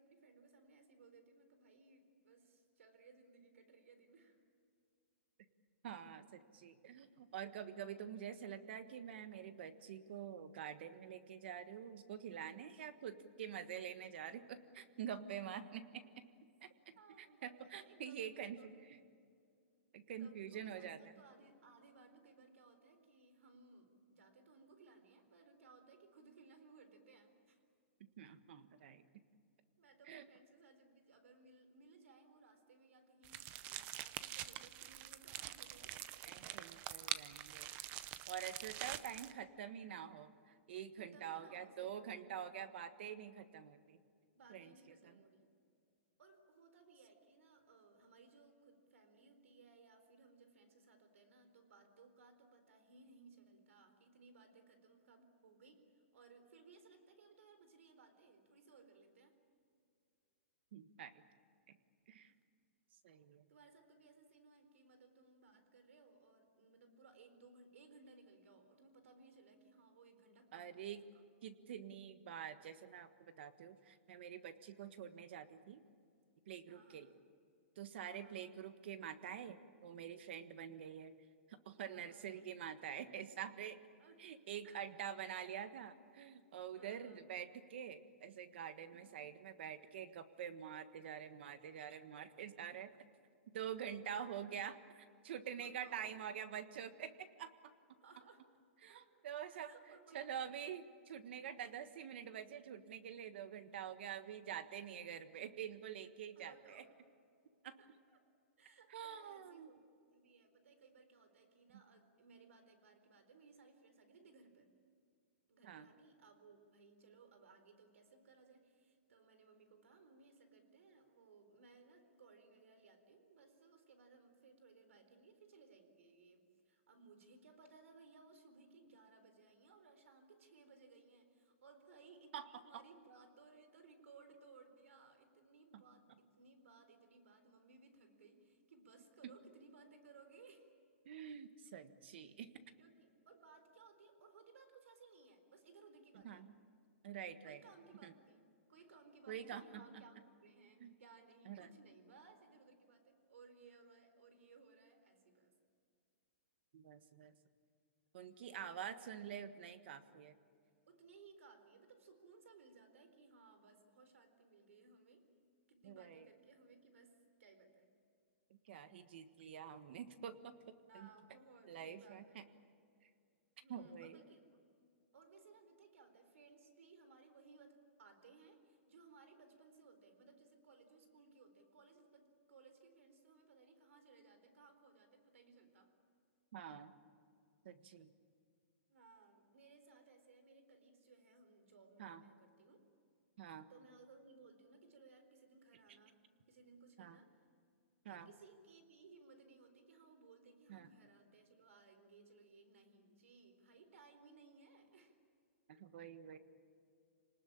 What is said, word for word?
अपनी फ्रेंडों के सामने ऐसे ही बोल देती हूँ, मैं कहा भाई बस चल रही है जिंदगी, कट रही है दिन। हाँ, सच्ची। और कभी-कभी तो मुझे ऐसा लगता है कि मैं मेरी बच्ची को गार्डन में लेके जा रही हूँ, उसको खिलाने या खुद के मज़े लेने जा रही हूँ, गप्पे मारने। हाँ, पता नहीं ये कभी कभी तो कन्फ्यू कभी तो कन्फ्यूज़न हो सच जाता में तो है। आधी आधी बार तो कई बार क्या होता है कि हम जाते तो उनको खिलाने हैं, पर क्या होता है कि खुद खिलना शुरू कर देते हैं। हाँ, हाँ, राइट। मैं तो अपने फ्रेंड्स के साथ जब भी अगर मिल मिल जाए वो रास्ते में या कहीं ऐसे ही चले गए कहीं दूर जाना हो गया, कहीं कहीं चल जाएँगे और ऐसे होता है टाइम खत्म ही ना हो। एक खत्म घंटा ही हो ना गया, हो सही दो बात है। घंटा हो गया, बातें ही नहीं खत्म होती बातें ही फ्रेंड्स नहीं के खत्म साथ। हो रही। और होता भी है कि ना अ, हमारी जो खुद फैमिली होती है या फिर हम जब फ्रेंड्स के साथ होते हैं ना, तो बातों का तो पता ही नहीं चलता कि इतनी बातें खत्म कब हो गई। और फिर भी ऐसा लगता है कि अभी तो यार बच रही है बातें, थोड़ी सी और कर लेते हैं। हुँ, राइट, सही है। तुम्हारे साथ कभी ऐसा सीन हुआ है कि मतलब तुम बात कर रहे हो और मतलब पूरा एक दो घंटे एक घंटा निकल गया हो और तुम्हें पता भी नहीं चला कि हाँ वो एक घंटा कब अरे! बीत चुका। कितनी बार जैसे मैं आपको बताती हूँ, मैं मेरी बच्ची को छोड़ने जाती थी प्ले ग्रुप के हाँ लिए, तो सारे प्ले ग्रुप के माताएँ वो मेरी फ्रेंड बन गई है और हाँ नर्सरी के माताएँ सारे एक अड्डा बना लिया था और उधर हाँ बैठ के ऐसे गार्डन में साइड में बैठ के गप्पे मारते जा रहे, मारते जा रहे, मारते जा रहे। दो घंटा हो गया, छूटने का बताओ। टाइम आ गया बच्चों के। तो सब और कोई चलो अभी छूटने का ट दस ही मिनट बचे, छूटने के लिए दो घंटा हो गया, अभी जाते नहीं है घर पे, इनको लेके ही जाते बताओ। हैं। अरे ऐसे होता भी है, पता है कई बार क्या होता है कि ना अ, मेरी बात एक बार की बात है, मेरी सारी फ्रेंड्स आ गई थी घर पे। घर पे आ हाँ, गई, अब भाई चलो अब आगे तो कैसे करा जाए। तो मैंने मम्मी को कहा मम्मी ऐसा करते हैं, वो मैं ना कोल्ड ड्रिंक वगैरह ले आती हूँ, बस उसके बाद हम फिर थोड़ी देर बैठेंगे फिर चले जाएंगे ये। अब मुझे क्या पता था भैया, वो सुबह के ग्यारह बजे आई हैं और शाम के छः बजे गई हैं। और भाई इतनी हमारी बातों ने तो रिकॉर्ड तोड़ दिया, इतनी बात इतनी बात इतनी बात, मम्मी भी थक गई कि बस करो कितनी बातें करोगी। सच्ची। क्योंकि और बात क्या होती है, और होती बात कुछ ऐसी नहीं है, बस इधर उधर की हाँ, बातें। राइट, कोई काम की बात राइट। नहीं, कोई काम की बात कोई नहीं कि हाँ क्या कर रहे हैं क्या नहीं, काम कुछ नहीं, बस इधर उधर की बातें, और ये हो रहा है और ये हो रहा है, ऐसी बस। बस, बस। उनकी आवाज़ सुन ले उतना ही काफ़ी है। उतने ही काफी है, मतलब सुकून सा मिल जाता है कि हाँ बस बहुत शांति मिल गई है हमें, कितनी बातें राइट, करके हमें कि बस क्या ही बताएं। क्या ही जीत लिया हमने तो हाँ बहुत सही लाइफ बात है। में। हम्म और वही। बल्कि और वैसे ना पता है क्या होता है, फ्रेंड्स भी हमारे वही वक्त आते हैं जो हमारे बचपन से होते हैं, मतलब जैसे कॉलेज में स्कूल के होते हैं, कॉलेज कॉलेज के फ्रेंड्स तो हमें पता नहीं कहाँ चले जाते हैं कहाँ खो जाते हैं, पता ही नहीं चलता। हाँ, सच्ची। हाँ मेरे साथ ऐसे है, मेरे कलीग्स जो है, हम जॉब में मैं हाँ, करती हूँ, तो मैं हाँ, अगर उन्हें बोलती हूँ ना कि चलो यार किसी दिन घर आना, किसी दिन कुछ हाँ, करना, तो किसी हाँ, की भी हिम्मत नहीं होती कि हाँ वो बोलते हैं कि हाँ घर हाँ, आते हैं चलो आएंगे चलो, ये नहीं जी भाई टाइम ही नहीं है। वही, वही।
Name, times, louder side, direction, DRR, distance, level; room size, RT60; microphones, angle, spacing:
voice 1, 0.0-4.4 7.7-8.2 13.7-13.8 17.0-18.2 18.6-18.7 20.0-27.6 29.8-36.8 41.0-42.8 44.3-45.5 46.2-59.4 62.2-62.4 63.5-71.3 76.7-77.2 78.0-78.5 81.9-82.4 84.0-84.3 84.6-84.9 86.8-87.2 88.9-89.3 94.1-94.5 95.6-96.3 98.0-98.5 98.9-100.3 106.4-107.0 107.8-108.2 108.6-109.8 110.1-114.7 115.5-132.4 132.6-140.7 142.8-146.4 147.4-155.5 158.5-159.1 160.9-165.3 165.7-167.9 170.9-172.5 173.6-185.9 188.9-192.8 193.7-197.5 198.1-205.2, right 4 dB, 80° right, 8 dB, 4.1 m, -63 dB
voice 2, 5.8-16.0 16.6-16.7 17.2-18.6 18.9-19.0 19.9-21.0 28.2-29.0 30.1-30.3 36.3-37.7 38.3-44.0 44.5-44.7 45.0-45.1 60.7-61.1 61.7-61.8 62.1-62.3 63.0-63.4 70.5-71.0 71.4-75.8 76.5-77.1 77.8-81.1 81.5-83.8 84.2-92.9 93.5-97.5 98.8-99.7 100.1-106.8 107.6-107.7 108.9-109.7 115.6-115.9 132.3-132.5 132.7-132.8 135.7-135.8 141.0-142.5 146.2-146.5 147.0-147.6 148.0-148.1 149.3-149.8 150.8-150.9 151.4-151.7 156.7-157.3 158.1-160.3 165.8-166.3 168.5-170.5 170.9-171.1 171.7-172.4 173.7-174.2 186.5-186.9 187.6-188.1 192.0-192.2 193.4-193.7 197.0-197.2 198.0-198.3 200.7-200.9 205.7-206.4, right 9 dB, 55° right, 11 dB, 1.5 m, -47 dB
sound 1, 33.2-39.3, right 13 dB, 25° right, 0.6 m, -46 dB
28.5 x 19.5 x 8.7 m, 2.3 s
hypercardioid pair, 170°, 7 cm